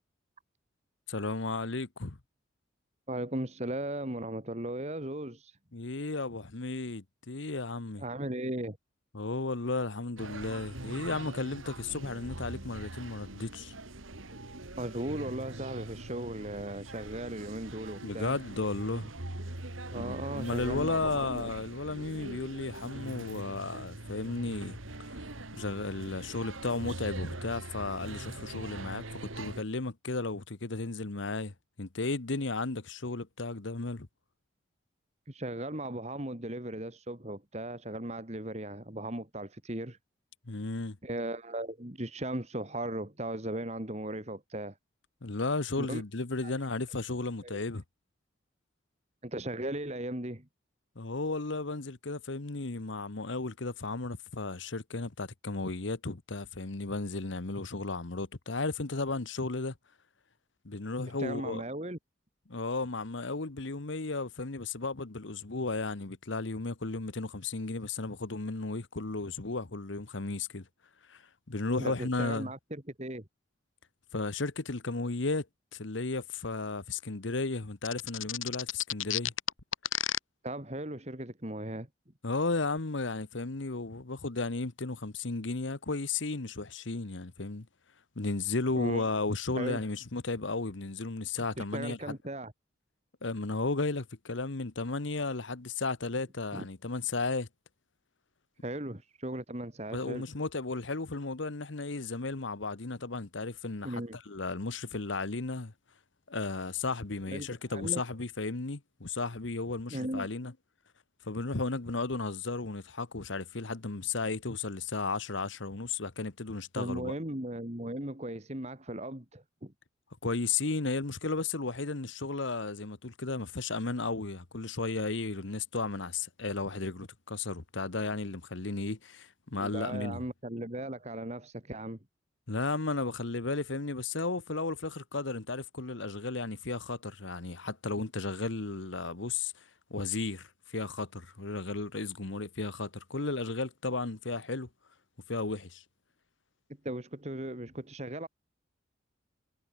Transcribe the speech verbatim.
السلام عليكم. وعليكم السلام ورحمة الله يا زوز. ايه يا ابو حميد، ايه يا عمي؟ عامل ايه؟ هو والله الحمد لله. ايه يا عم، كلمتك الصبح رنيت عليك مرتين ما ردتش. مشغول والله يا صاحبي في الشغل، آه، شغال اليومين دول وبتاع. بجد والله. اه اه امال شغال الولا، مع مصانع. الولا ميمي بيقول لي حمو آه، فاهمني. شغال الشغل بتاعه متعب وبتاع، فقال لي شوف له شغل معاك، فكنت بكلمك كده لو كده تنزل معايا. انت ايه الدنيا عندك، الشغل بتاعك ده ماله؟ شغال مع ابو حمو الدليفري ده الصبح وبتاع، شغال مع دليفري يعني ابو حمو بتاع الفطير. امم. آه، الشمس وحر وبتاع والزباين عنده مقرفة وبتاع. لا، شغل المهم، الدليفري دي انا عارفها شغلة متعبة. انت شغال ايه الايام دي؟ هو والله بنزل كده فاهمني مع مقاول كده في عمرة، في الشركة هنا بتاعة الكيماويات وبتاع، فاهمني بنزل نعمله شغل عمارات وبتاع، عارف انت طبعا الشغل ده بنروحه. بتشتغل مع مقاول؟ اه مع مقاول باليومية فاهمني، بس بقبض بالأسبوع، يعني بيطلع لي يومية كل يوم ميتين وخمسين جنيه، بس أنا باخدهم منه ايه كل أسبوع، كل يوم خميس كده ده بنروح بتشتغل احنا. معاه في شركة ايه؟ فشركة الكيماويات اللي هي في في اسكندرية، وانت عارف انا اليومين دول قاعد في اسكندرية. طب حلو شركة الكيماويات. اه يا عم يعني فاهمني، وباخد يعني ايه ميتين وخمسين جنيه كويسين مش وحشين يعني فاهمني. بننزلوا مم، آه، والشغل حلو. يعني مش متعب قوي، بننزلوا من الساعة تمانية بتشتغل كام لحد ساعة؟ آه، من هو جاي لك في الكلام من تمانية لحد الساعة تلاتة، يعني تمن ساعات. حلو شغل ثماني ب- ساعات حلو. ومش متعب، والحلو في الموضوع ان احنا ايه الزمايل مع بعضينا، طبعا انت عارف ان حتى مم. ال- المشرف اللي علينا آه صاحبي، ما هي شركة ابو عنك. صاحبي فاهمني، وصاحبي هو المشرف مم. علينا. فبنروح هناك بنقعدوا نهزروا ونضحكوا ومش عارف ايه لحد ما الساعة ايه توصل للساعة عشرة، عشرة ونص، بعد كده نبتدوا نشتغلوا بقى. المهم المهم كويسين معاك في القبض. كويسين، هي المشكلة بس الوحيدة ان الشغلة زي ما تقول كده ما فيهاش امان قوي، كل شوية ايه الناس تقع من على السقالة، واحد رجله تتكسر وبتاع، ده يعني اللي مخليني ايه مقلق لا يا منهم. عم خلي بالك على نفسك يا عم. لا يا عم انا بخلي بالي فاهمني، بس هو في الاول وفي الاخر قدر، انت عارف كل الاشغال يعني فيها خطر، يعني حتى لو انت شغال بص وزير فيها خطر، شغال رئيس جمهورية فيها خطر، كل الاشغال طبعا فيها حلو وفيها وحش. انت مش كنت مش كنت شغال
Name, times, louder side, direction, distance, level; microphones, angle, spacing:
voice 1, 1.1-2.2 5.7-8.0 9.1-13.7 18.0-19.1 20.0-24.8 25.5-29.0 29.4-34.1 40.5-41.0 45.2-47.8 51.0-59.7 60.6-61.6 62.5-70.7 71.1-71.2 71.5-72.5 74.1-75.5 75.7-79.3 82.2-87.7 88.2-92.2 93.2-97.5 99.9-105.7 106.3-110.5 111.3-117.1 120.2-130.2 132.5-139.5 139.9-144.7 145.3-145.8, left 3 dB, 70° left, 1.2 m, -34 dB
voice 2, 3.1-5.6 8.0-8.8 14.8-18.4 19.9-21.5 35.3-40.0 41.0-44.8 45.8-46.0 46.4-46.5 47.4-47.6 49.2-50.5 61.2-62.0 71.8-73.3 80.4-81.9 88.7-89.1 89.6-89.8 91.6-92.5 96.5-96.7 98.6-100.2 103.8-104.2 107.3-108.0 109.9-110.3 116.7-119.7 129.6-132.0 146.8-148.3, right 1 dB, 35° right, 2.7 m, -37 dB
sound 1, 10.2-29.6, right 2 dB, 90° right, 3.0 m, -42 dB
sound 2, 77.8-80.2, left 12 dB, 85° left, 2.5 m, -31 dB
head